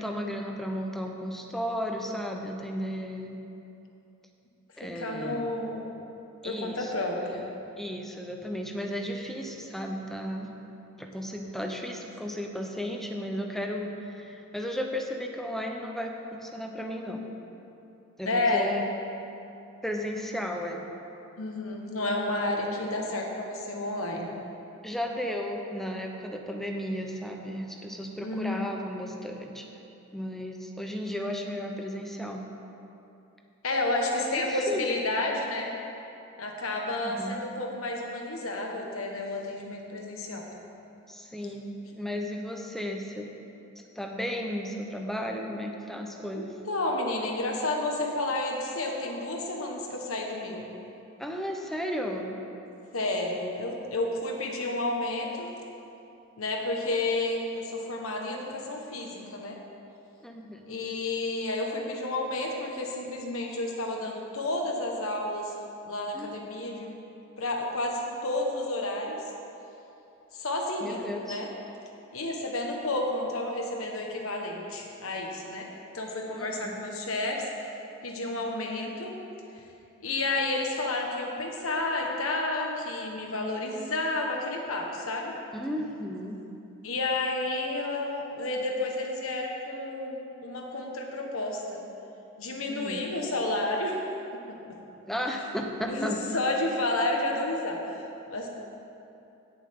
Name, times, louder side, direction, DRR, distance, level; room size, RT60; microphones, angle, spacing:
voice 1, 0.0-3.4 4.8-5.5 6.4-6.9 7.8-10.5 11.0-17.2 18.2-18.8 19.8-20.9 24.8-29.7 30.1-32.5 34.1-34.9 37.0-37.4 41.1-43.3 44.0-46.5 51.2-52.4 60.2-60.7 66.1-66.3 70.8-71.4 76.4-76.8 85.5-86.4 92.7-93.1 95.1-96.2, equal, ahead, 1 dB, 0.9 m, -34 dB
voice 2, 4.8-5.8 6.4-7.5 18.2-18.7 21.4-24.3 28.2-28.7 33.6-35.7 36.4-40.4 46.3-50.6 52.9-55.5 56.4-59.6 60.6-65.5 65.9-66.9 67.4-69.2 70.3-71.5 72.1-75.7 75.9-77.4 78.0-79.1 80.0-85.3 86.8-91.8 92.4-94.0 94.5-94.8 95.9-98.5, left 2 dB, 70° left, 1 dB, 1.5 m, -31 dB
16.5 x 7.3 x 3.8 m, 2.8 s
head